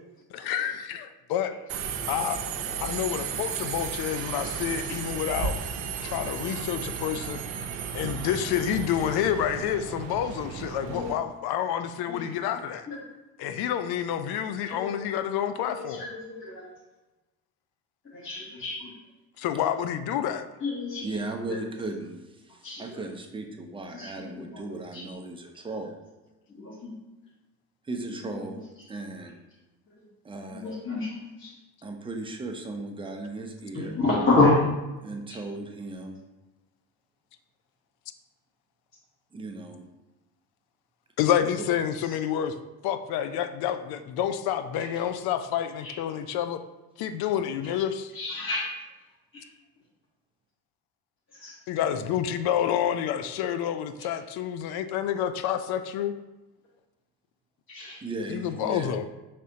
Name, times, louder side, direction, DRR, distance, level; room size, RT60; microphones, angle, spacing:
voice 1, 0.3-1.6 2.1-2.4 2.8-5.6 6.0-7.4 7.9-12.9 13.4-16.1 19.4-20.4 41.2-42.5 42.8-46.6 47.0-48.1 51.7-56.1 58.3-59.0, left 10 dB, 55° left, 10 dB, 0.5 m, -28 dB
Subway metro underground, 1.7-11.1, right 7 dB, 65° right, 0.6 m, -34 dB
voice 2, 15.7-16.7 18.1-18.9 20.6-21.1 21.4-21.6 22.6-23.0 23.9-25.0 26.6-26.9 28.2-28.4 30.5-31.5 33.7-34.6 35.3-35.4 48.1-48.7 51.4-51.5 57.7-58.0, left 3 dB, 25° left, -8 dB, 1.2 m, -28 dB
voice 3, 21.0-22.1 22.5-25.9 27.9-28.6 28.9-29.3 30.2-30.7 31.8-33.9 35.0-36.2 39.3-39.8 41.5-41.6 58.0-58.9, right 2 dB, 10° right, 3 dB, 0.6 m, -36 dB
5.0 x 3.4 x 2.8 m, 1.1 s
hypercardioid pair, 70°, 46 cm